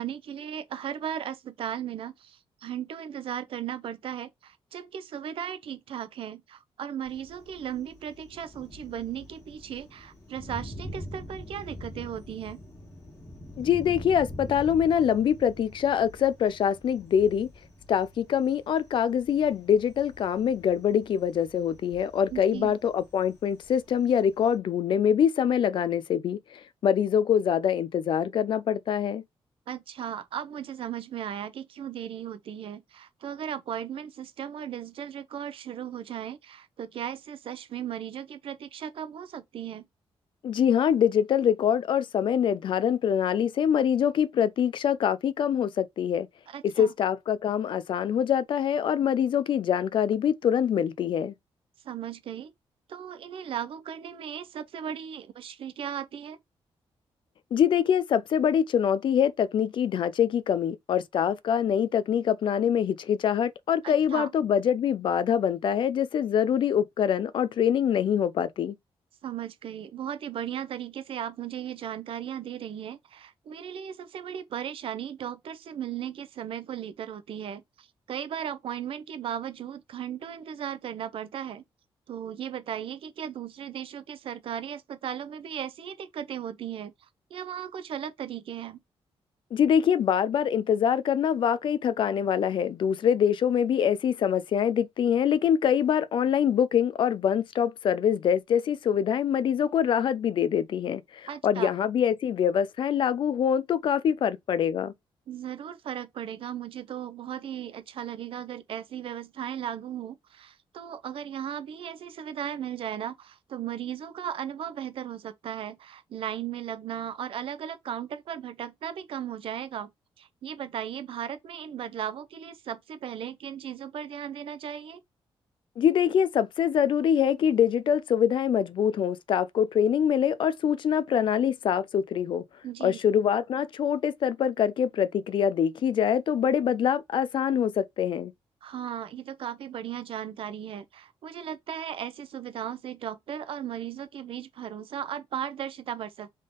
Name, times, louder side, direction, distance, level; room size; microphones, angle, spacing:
voice 1, 0.0-12.6 22.3-22.7 29.7-39.9 46.5-46.9 51.8-52.5 52.9-56.4 63.8-64.3 69.2-81.6 82.1-86.9 87.3-88.8 101.3-101.7 105.3-119.9 120.2-125.0 132.6-133.0 138.6-146.4, right 9 dB, 65° right, 0.7 m, -36 dB
Thunder, 7.1-24.6, left 1 dB, 30° left, 1.7 m, -45 dB
voice 2, 13.6-17.5 17.9-29.2 40.4-46.3 46.6-51.3 57.5-68.8 89.5-104.9 125.8-132.4 132.8-138.3, left 8 dB, 55° left, 0.4 m, -24 dB
3.7 x 3.5 x 3.8 m
wide cardioid pair, 165°, 10 cm